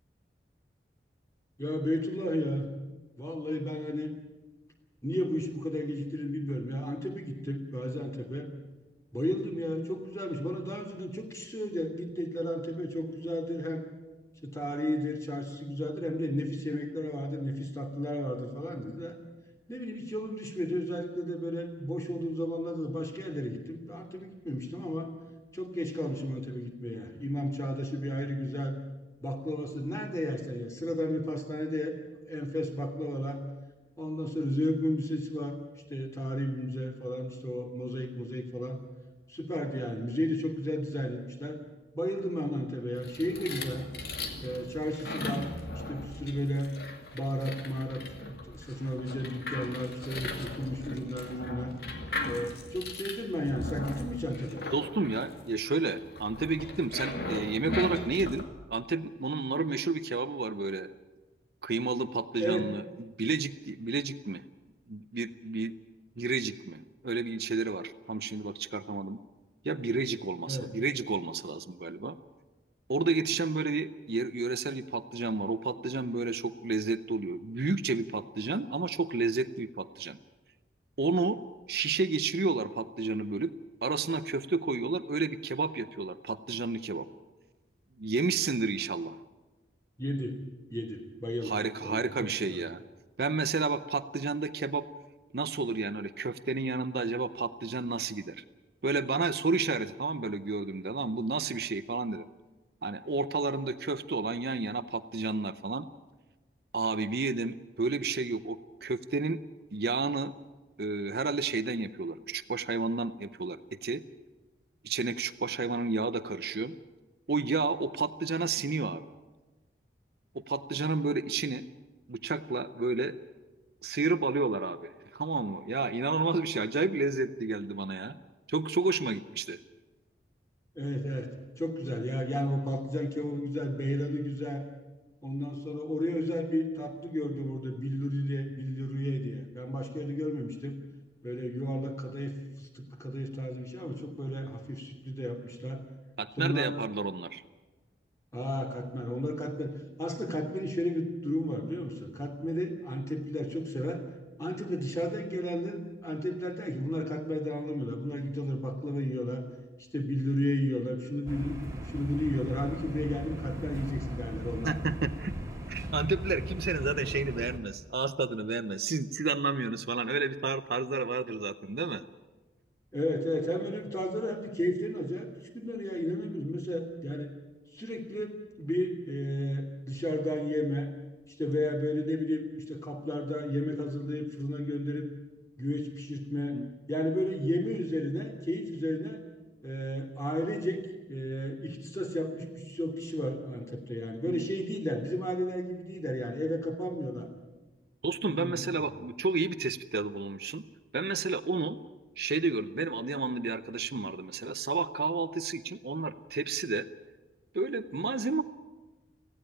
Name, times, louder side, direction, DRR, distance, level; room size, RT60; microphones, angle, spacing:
voice 1, 1.6-2.7 3.2-4.1 5.0-8.5 9.1-13.8 14.4-19.2 19.7-25.1 25.5-28.8 29.2-31.9 32.3-33.4 34.0-35.6 35.9-38.8 39.3-41.6 41.9-43.9 44.4-46.7 47.1-51.7 52.2-54.6 62.4-62.7 70.5-70.7 90.0-90.4 90.7-92.6 130.7-134.6 135.2-140.7 141.2-142.3 142.6-145.8 146.4-146.7 148.3-149.7 150.0-154.0 154.4-159.4 159.9-164.8 172.9-175.3 175.5-177.3 177.7-180.9 181.3-185.1 185.6-186.6 186.9-189.2 189.6-190.8 191.1-197.3 198.3-198.9, equal, 15° left, 3 dB, 2.8 m, -33 dB
sound 1, 43.0-58.4, left 2 dB, 65° left, 2.5 m, -38 dB
voice 2, 54.7-60.9 61.6-62.8 63.2-64.4 64.9-65.7 66.2-69.2 69.6-72.2 72.9-80.2 81.0-81.4 81.7-83.5 83.8-87.1 88.0-89.2 91.4-92.8 93.2-94.9 95.3-98.4 98.8-102.3 102.8-105.9 106.7-109.4 109.7-110.3 110.8-114.0 114.8-116.7 117.3-119.0 120.3-121.6 122.1-123.1 123.8-128.2 128.5-129.6 146.2-147.4 164.6-165.3 165.7-172.0 186.5-186.7 194.3-194.5 198.0-200.6 200.9-201.8 202.2-206.9 207.5-208.4, right 3 dB, 60° right, 13 dB, 0.7 m, -31 dB
sound 2, 161.3-167.6, equal, 20° right, 2.1 m, -38 dB
18.0 x 16.0 x 10.0 m, 1.2 s
head